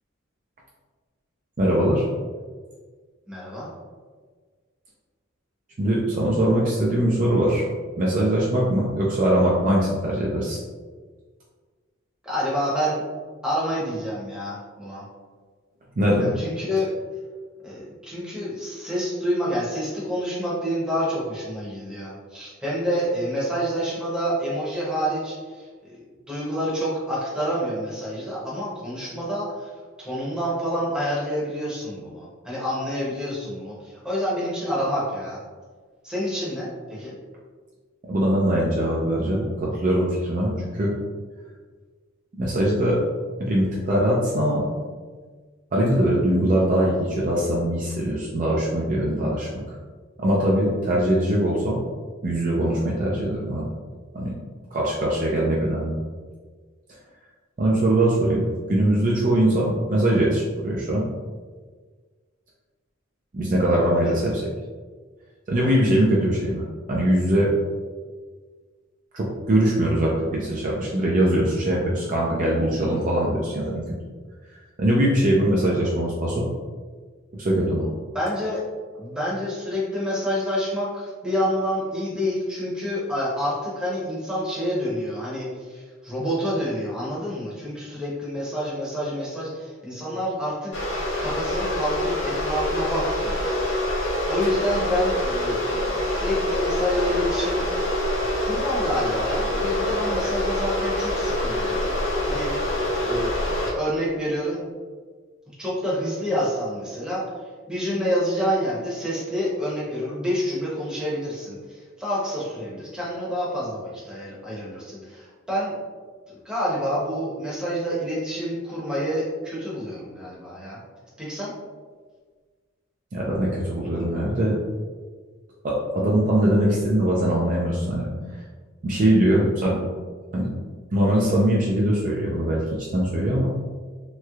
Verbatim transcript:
Merhabalar. Merhaba. Şimdi sana sormak istediğim bir soru var. Mesajlaşmak mı yoksa aramak mı? Hangisini tercih edersin? Galiba ben aramayı diyeceğim ya buna. Ya Neden? çünkü e, çünkü ses duymak yani sesli konuşmak benim daha çok hoşuma gidiyor. Hem de e, mesajlaşmada emoji hariç e, duyguları çok aktaramıyor mesajda ama konuşmada tonundan falan ayarlayabiliyorsun bunu. Hani anlayabiliyorsun bunu. O yüzden benim için aramak ya. Senin için ne peki? Buna ben de aynı cevabı vereceğim. Katılıyorum fikrine. Çünkü mesajda ne bileyim bir tık daha rahatsın ama arayınca da böyle duygular daha iyi geçiyor. Daha samimi hissediyorsun. Daha hoşuma gidiyor benim de araşmak. Ama tabii tercih edecek olsam yüz yüze konuşmayı tercih ederim abi. Hani karşı karşıya gelmek önemli. Sana bir soru daha sorayım. Günümüzde çoğu insan mesaj iletişim kuruyor şu an. Biz ne kadar aramayı da Evet. sevsek. Sence bu iyi bir şey mi kötü bir şey mi? Hani yüz yüze çok görüşmüyoruz artık birisi çağırmış. Direkt yazıyorsun şey yapıyorsun. Kanka gel buluşalım falan diyorsun ya da en kötü. Sence bu iyi bir şey mi mesajlaşmamız paso? Yoksa kötü mü? Bence bence sürekli mesajlaşmak bir yandan iyi değil çünkü e, artık hani insan şeye dönüyor. Hani robota dönüyor. Anladın mı? Çünkü sürekli mesaj mesaj mesaj insanlar artık kafasını kaldırıp etrafına bakmıyor. O yüzden ben e, sürekli mesajla iletişim kurmam galiba ya. Bir de ben mesajda zaten çok sıkılıyorum. Hani e, örnek veriyorum. Çok da hızlı yazsan mesela bir cümle yazacağın yerde sesli örnek veriyorum beş cümle konuşabilirsin. Daha kısa sürebilir. Kendine daha fazla vakit ayır, ayırabilirsin. Ben galiba bu mesajla iletişim kurmayı kötü buluyorum galiba ya. Peki sen? Ya ben de kötü buluyorum ya. Bir de a- adamın tam ne demek istediğini de bazen anlayamıyorsun. Hani bir şey diyor. Sen hani normalde samimi bir şekilde söylüyor bunu. Belki içten söylüyor ama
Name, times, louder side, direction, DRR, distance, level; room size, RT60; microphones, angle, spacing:
voice 1, 1.6-2.1 5.8-7.6 8.0-10.6 16.0-16.3 38.1-40.9 42.4-43.0 43.4-44.7 45.7-49.6 50.2-51.8 52.2-53.7 54.1-54.3 54.7-56.0 57.6-61.1 63.3-64.4 65.5-67.5 69.1-73.8 74.8-76.5 77.3-77.9 123.1-124.6 125.6-128.1 128.8-129.8 130.3-130.5 130.9-133.5, right 1 dB, 40° right, -4 dB, 0.4 m, -22 dB
voice 2, 3.3-3.7 12.2-13.0 13.4-15.1 16.2-16.9 17.6-29.7 30.0-35.4 36.0-37.1 64.0-64.1 65.6-65.8 78.1-78.6 78.9-93.8 94.3-97.7 98.4-102.7 103.0-103.3 103.7-104.6 105.6-107.2 107.7-115.7 116.3-120.8 121.2-121.5, equal, 5° right, -7 dB, 0.8 m, -28 dB
sound 1, 90.7-103.7, left 1 dB, 60° left, 0.7 m, -25 dB
3.1 x 3.0 x 2.3 m, 1.5 s
head